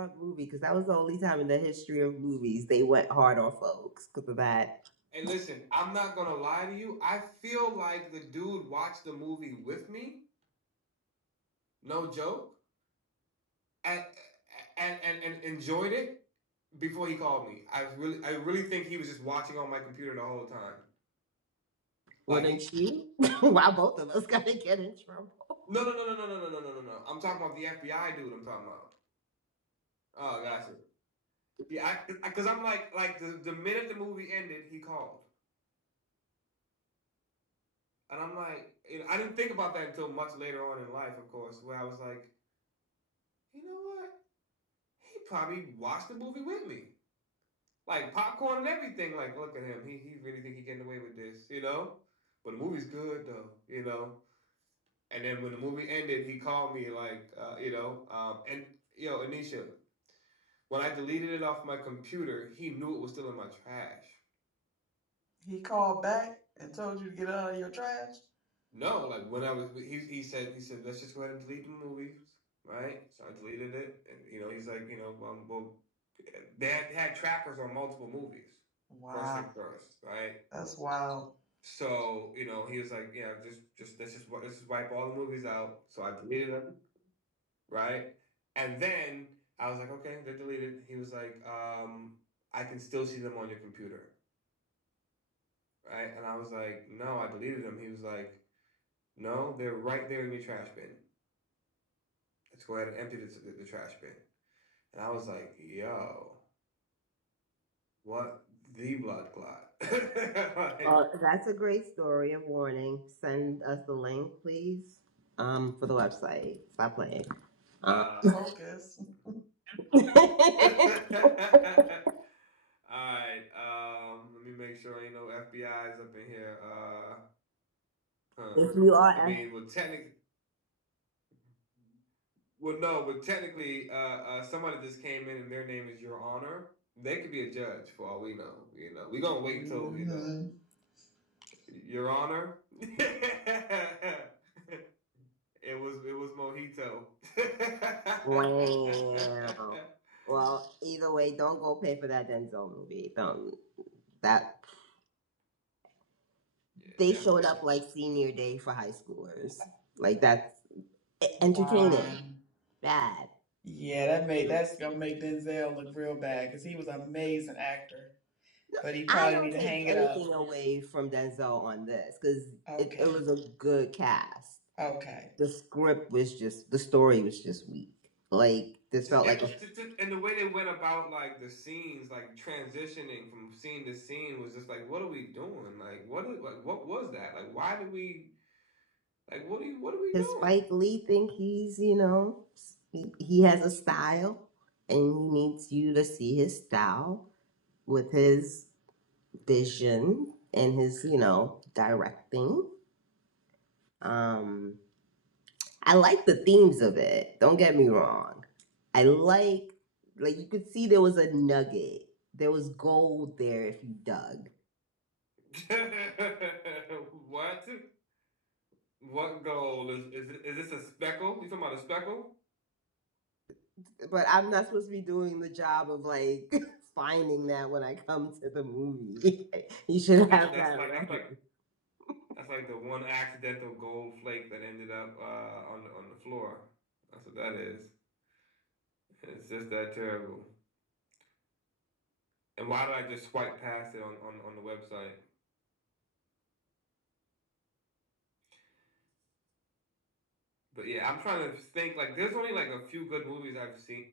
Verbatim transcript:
movie because that was the only time in the history of movies they went hard on folks because of that. And listen, I'm not gonna lie to you. I feel like the dude watched the movie with me. No joke. And and and, and enjoyed it before he called me. I really I really think he was just watching on my computer the whole time. Wouldn't you? Why both of us gotta get in trouble? No, no, no, no, no, no, no, no, no, no. I'm talking about the F B I dude. I'm talking about. Oh, gotcha. Yeah, because I'm like, like the, the minute the movie ended, he called, and I'm like, you know, I didn't think about that until much later on in life, of course, where I was like, you know what? He probably watched the movie with me, like popcorn and everything. Like, look at him. He he really think he getting away with this, you know? But the movie's good though, you know. And then when the movie ended, he called me like, uh, you know, um, and yo, Anisha. When I deleted it off my computer, he knew it was still in my trash. He called back and told you to get it out of your trash? No, like when I was, he he said, he said, let's just go ahead and delete the movies, right? So I deleted it, and you know, he's like, you know, um, well, they had, had trackers on multiple movies. Wow. First first, right? That's wild. So, you know, he was like, yeah, just, just, let's just, let's just wipe all the movies out. So I deleted them, right? And then I was like, okay, they're deleted. He was like, um, I can still see them on your computer. Right? And I was like, no, I deleted them. He was like, no, they're right there in your trash bin. Let's go ahead and empty the, the, the trash bin. And I was like, yo, what the blood clot? Like, uh, that's a great story. A warning. Send us the link, please, um, for the website. Stop playing. Uh, Focus. All right. Um, let me make sure ain't no F B Is up in here. Uh, huh. If you are, I mean, well, technically, well, no, but technically, uh, uh, somebody just came in and their name is Your Honor. They could be a judge for all we know. You know, we gonna wait until you know. Your Honor. It was it was Mojito. Wow. Well, either way, don't go pay for that Denzel movie. Don't that yeah, they showed definitely. Up like senior day for high schoolers. Like that's entertaining. Wow. Bad. Yeah, that made that's gonna make Denzel look real bad because he was an amazing actor. But he probably I don't need to take hang it up. Anything away from Denzel on this because okay. it, it was a good cast. Okay. The script was just, the story was just weak. Like, this felt and, like... A, and the way they went about, like, the scenes, like, transitioning from scene to scene was just like, what are we doing? Like, what like, what was that? Like, why did we... Like, what, do you, what are we doing? Does Spike Lee think he's, you know, he, he has a style, and he needs you to see his style with his vision and his, you know, directing. Um, I like the themes of it. Don't get me wrong. I like, like you could see there was a nugget. There was gold there if you dug. What? What gold? Is, is, is this a speckle? You talking about a speckle? But I'm not supposed to be doing the job of like finding that when I come to the movie. You should have that. Like, that's, like, that's like the one accidental gold flake that ended up uh, on the, on the floor. That's what that is. It's just that terrible. And why did I just swipe past it on, on, on the website? But yeah, I'm trying to think, like, there's only like a few good movies I've seen.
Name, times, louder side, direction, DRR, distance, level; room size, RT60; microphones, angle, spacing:
voice 1, 0.0-3.9 4.1-4.7 5.2-5.3 22.3-25.3 110.8-114.8 115.4-117.2 117.8-118.3 119.7-120.9 121.2-121.6 128.5-129.4 148.3-149.7 150.3-153.5 154.2-154.4 157.0-159.7 160.0-160.4 161.2-162.2 162.8-163.3 168.7-168.8 169.1-172.4 172.8-174.3 175.4-177.8 178.3-178.6 178.9-179.5 190.1-192.3 192.9-194.4 194.9-197.2 197.9-198.6 199.5-200.3 200.5-201.5 201.7-202.6 204.0-204.7 205.6-208.3 208.9-209.6 210.2-212.0 212.4-214.4 224.0-226.7 227.0-231.0, right 3 dB, 70° right, 9 dB, 1.1 m, -27 dB
voice 2, 5.1-10.1 11.8-12.4 13.8-16.1 16.7-20.8 22.3-22.5 25.7-28.8 30.1-30.8 31.7-35.2 38.1-42.2 43.5-44.1 45.0-46.8 47.9-51.9 52.4-54.1 55.1-58.7 59.0-59.7 60.7-64.2 68.7-72.1 72.6-75.7 76.3-78.4 79.1-80.3 81.6-86.6 87.7-88.0 88.6-89.3 89.6-92.1 92.5-94.1 95.8-98.3 99.2-100.9 102.7-104.2 104.9-106.4 108.0-108.3 108.6-110.9 117.9-118.5 120.6-122.0 122.9-127.2 128.4-128.6 129.2-130.1 132.6-136.6 137.0-140.3 141.7-144.3 144.7-144.8 145.6-150.4 157.1-157.5 179.1-179.5 179.8-188.3 189.3-190.5 215.5-217.8 219.0-222.2 230.3-231.2 232.4-236.6 237.1-237.8 239.2-240.5 242.6-245.1 250.7-254.0, right 2 dB, 30° right, 4 dB, 4.5 m, -37 dB
voice 3, 65.4-66.3 66.6-68.1 78.9-79.4 80.5-81.2 118.3-119.0 139.5-140.5 161.5-162.2 163.6-168.0 168.8-170.2 172.7-173.1 174.8-175.3, right 1 dB, ahead, -2 dB, 7.7 m, -34 dB
23.5 x 13.0 x 3.0 m, 0.33 s
head